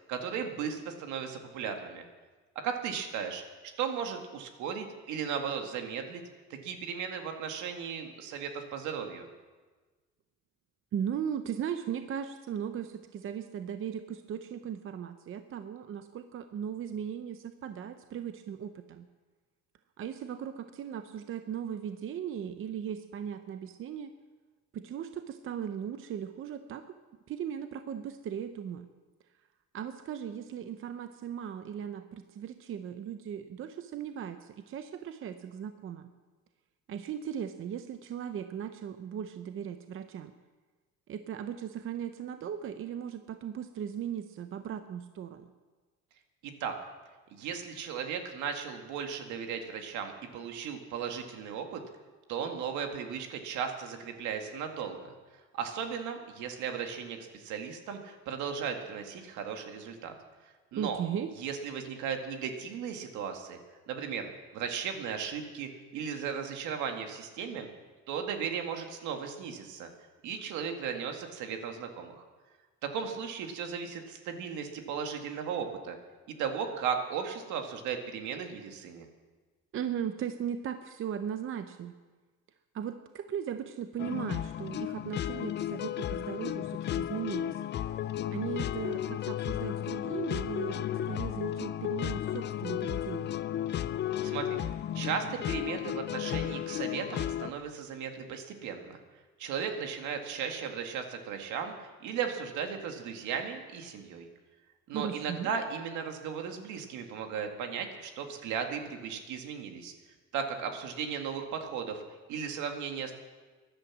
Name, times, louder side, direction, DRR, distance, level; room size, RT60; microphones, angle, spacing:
voice 1, 0.1-2.0 2.6-3.4 3.8-6.2 6.5-9.3 46.4-46.8 47.3-51.8 52.3-55.1 55.5-60.1 60.7-61.0 61.4-63.6 63.9-67.7 68.1-69.9 70.2-72.2 72.8-76.0 76.3-79.1 94.2-94.6 94.9-99.0 99.4-104.3 104.9-109.9 110.3-112.0 112.3-113.1, right 7 dB, 85° right, 4 dB, 2.0 m, -36 dB
voice 2, 10.9-19.1 20.0-24.1 24.7-26.8 27.3-28.9 29.7-36.1 36.9-40.3 41.1-45.5 60.7-61.3 79.7-81.9 82.7-87.6 88.3-93.4 104.9-105.5, right 8 dB, 45° right, 9 dB, 0.8 m, -37 dB
sound 1, 84.0-97.5, left 11 dB, 40° left, 0.4 m, -34 dB
14.0 x 11.5 x 7.3 m, 1.3 s
cardioid pair, 125°, 29 cm